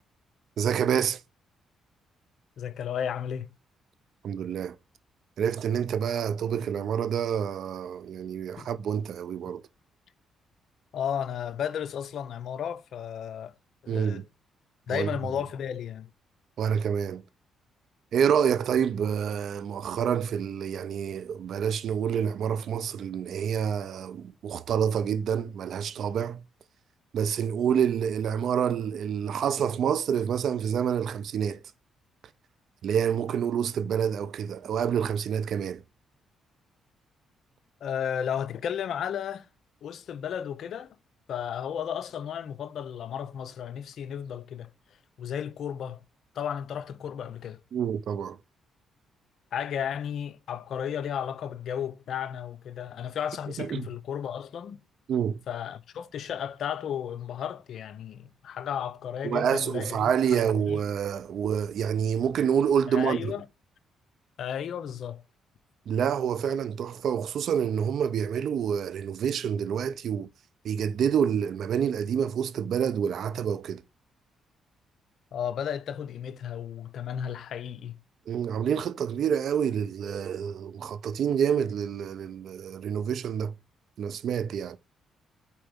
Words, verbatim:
ازيك يا باسم؟ ازيك يا لؤي عامل ايه؟ الحمد لله. عرفت ان انت بقى توبك العمارة ده، يعني حابه انت قوي برضه. اه انا بدرس اصلا عمارة ف امم ال- دايما الموضوع في بالي يعني. وانا كمان. ايه رأيك طيب، آه، مؤخرا في ال... يعني بلاش نقول العمارة في مصر ان هي مختلطة جدا ملهاش طابع، بس نقول ال- العمارة ال- اللي حاصلة في مصر في مثلا في زمن الخمسينات، اللي هي ممكن نقول وسط البلد او كده او قبل الخمسينات كمان. آه لو هتتكلم على وسط البلد وكده فهو ده اصلا النوع المفضل للعمارة في مصر، يعني نفسي نفضل كده وزي الكوربة. طبعا انت رحت الكوربة قبل كده؟ مم، طبعا. حاجة يعني عبقرية ليها علاقة بالجو بتاعنا وكده. انا في واحد صاحبي ساكن في الكوربة اصلا، مم. فشفت الشقة بتاعته انبهرت، يعني حاجة عبقرية جدا واسقف ولايقة عاليه على الجيل. ويعني و... ويعني ممكن نقول اولد ماني. ايوه، ايوه بالظبط. لا هو فعلا تحفه، وخصوصا ان هم بيعملوا رينوفيشن دلوقتي وبيجددوا المباني القديمه في وسط البلد والعتبه وكده. اه بدأت تاخد قيمتها وتمنها الحقيقي. مم، عاملين خطه كبيره قوي لل مخططين جامد لل- للرينوفيشن ده، انا سمعت يعني.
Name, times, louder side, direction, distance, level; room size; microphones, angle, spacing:
voice 1, 0.6-1.2 4.2-4.8 5.4-9.6 13.9-14.2 14.9-15.1 16.6-17.2 18.1-26.4 27.1-31.6 32.8-35.8 47.7-48.4 53.6-53.9 55.1-55.4 59.2-63.3 65.9-70.3 70.6-73.8 78.3-83.5 84.0-84.8, right 8 dB, 65° right, 0.5 m, -27 dB
voice 2, 2.6-3.5 8.6-8.7 10.9-13.5 13.8-14.3 14.9-16.1 37.8-39.5 39.8-41.0 41.3-44.7 45.2-46.0 46.3-47.6 49.5-54.8 55.5-60.8 62.9-63.5 64.4-65.2 75.3-77.9, left 8 dB, 65° left, 0.5 m, -34 dB
4.5 x 4.4 x 5.1 m
cardioid pair, 90°, 0 cm